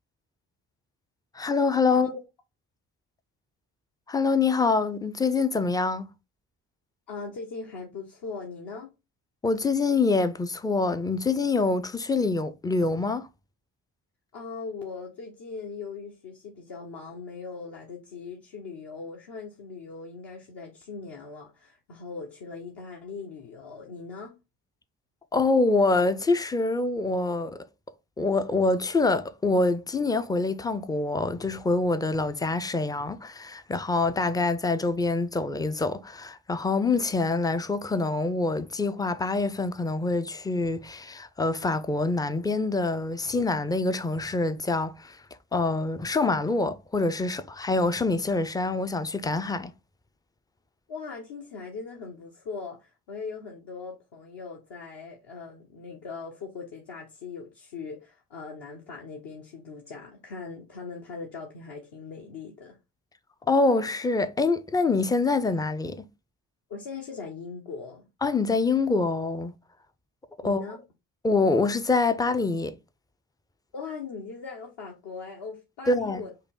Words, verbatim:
h e l l o h e l l o h e l l o 你好，你最近怎么样？啊，最近还不错，你呢？我最近也不错。你最近有出去旅游旅游吗？啊，我最近由于学习比较忙，没有来得及去旅游。我上一次旅游应该是在去年了，然后我去了意大利旅游。你呢？哦，我其实我我我去了，我今年回了一趟国，就是回我的老家沈阳，然后大概在周边走了一走，然后目前来说，可能我计划八月份可能会去，呃，法国南边的西南的一个城市叫，呃，圣马洛，或者是圣还有圣米歇尔山，我想去赶海。哇，听起来真的很不错。我也有很多朋友在呃那个复活节假期有去呃南法那边去度假，看他们拍的照片还挺美丽的。哦，是，哎，那你现在在哪里？我现在是在英国，啊，你在英国哦。哦，你呢？我我是在巴黎。哇，你就在法国哎，我巴黎我对，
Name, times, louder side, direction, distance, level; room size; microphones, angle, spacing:
voice 1, 1.4-2.1 4.1-6.1 9.4-13.3 25.3-27.6 28.2-45.2 45.5-49.7 63.5-66.1 68.2-69.5 70.4-70.6 71.2-72.7 75.9-76.2, left 3 dB, 10° left, 0.4 m, -25 dB
voice 2, 1.9-2.2 7.1-8.9 14.3-24.4 50.9-62.8 66.7-68.1 70.4-70.8 73.7-76.3, left 4 dB, 55° left, 1.1 m, -40 dB
5.5 x 2.0 x 3.7 m
hypercardioid pair, 45°, 48 cm